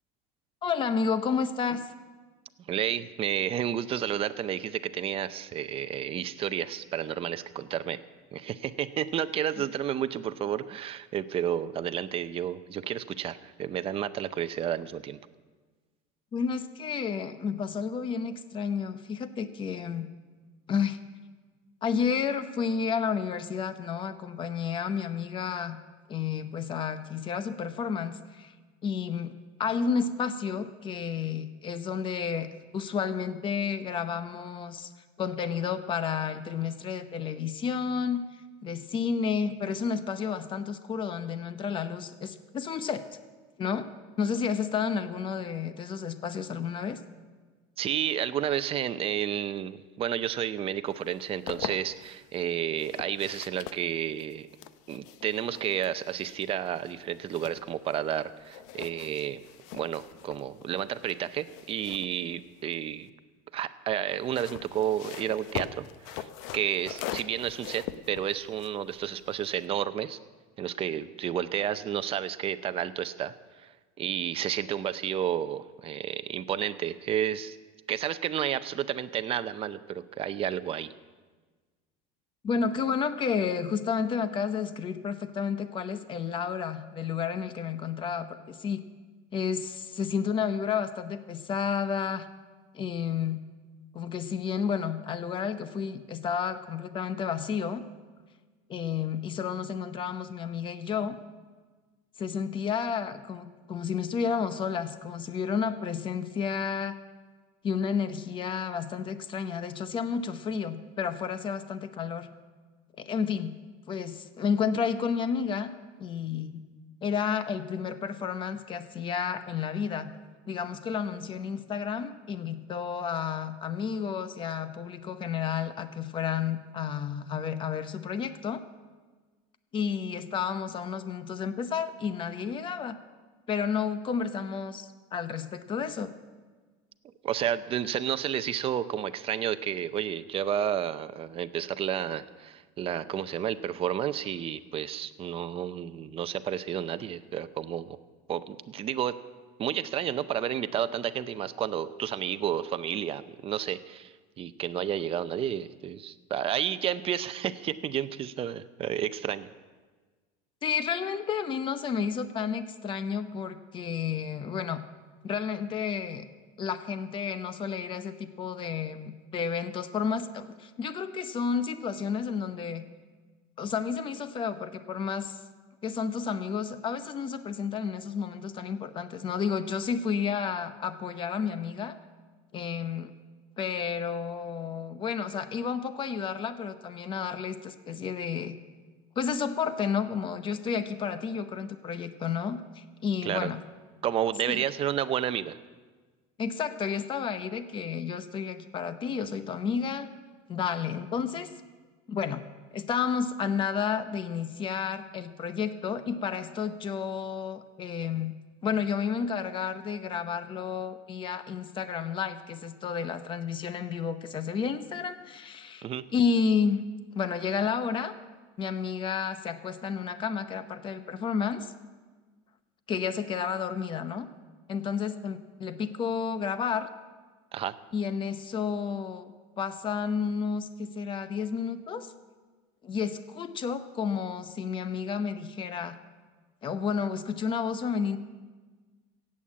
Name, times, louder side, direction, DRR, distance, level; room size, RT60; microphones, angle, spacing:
voice 1, 0.6-1.9 16.3-20.1 20.7-21.0 21.8-25.8 26.1-28.5 28.8-29.3 29.6-32.5 32.7-34.9 35.2-38.3 38.6-43.0 43.6-43.9 44.2-47.0 82.4-88.8 89.3-92.2 92.7-93.4 93.9-97.8 98.7-101.2 102.2-107.0 107.6-112.3 113.0-113.5 113.9-115.7 116.0-116.6 117.0-120.1 120.5-128.6 129.7-133.0 133.5-136.1 160.6-164.8 165.2-166.3 166.6-172.8 173.6-175.4 175.8-182.0 182.5-183.1 183.6-188.6 189.2-193.6 194.5-194.6 196.4-200.1 200.5-201.5 202.1-202.4 202.7-208.3 208.6-215.9 216.1-216.8 217.1-218.1 218.6-221.7 222.9-224.3 224.7-226.9 227.9-229.3 229.6-232.1 232.8-236.0 236.6-238.2, left 6 dB, 30° left, 11 dB, 0.8 m, -31 dB
voice 2, 2.7-8.0 8.3-15.2 47.8-54.5 54.9-59.4 59.7-63.1 63.5-66.3 66.5-70.2 70.6-73.3 73.6-73.7 74.0-77.6 77.9-80.9 137.2-148.0 148.3-149.1 149.6-159.5 193.2-193.5 194.0-195.6 215.8-216.0 227.5-227.7, right 10 dB, 35° right, 13 dB, 0.6 m, -31 dB
sound 1, 51.1-52.2 52.8-58.2 58.4-63.1 64.1-69.7, left 11 dB, 75° left, 0.7 m, -42 dB
16.0 x 8.6 x 7.5 m, 1.4 s
supercardioid pair, 135°, 17 cm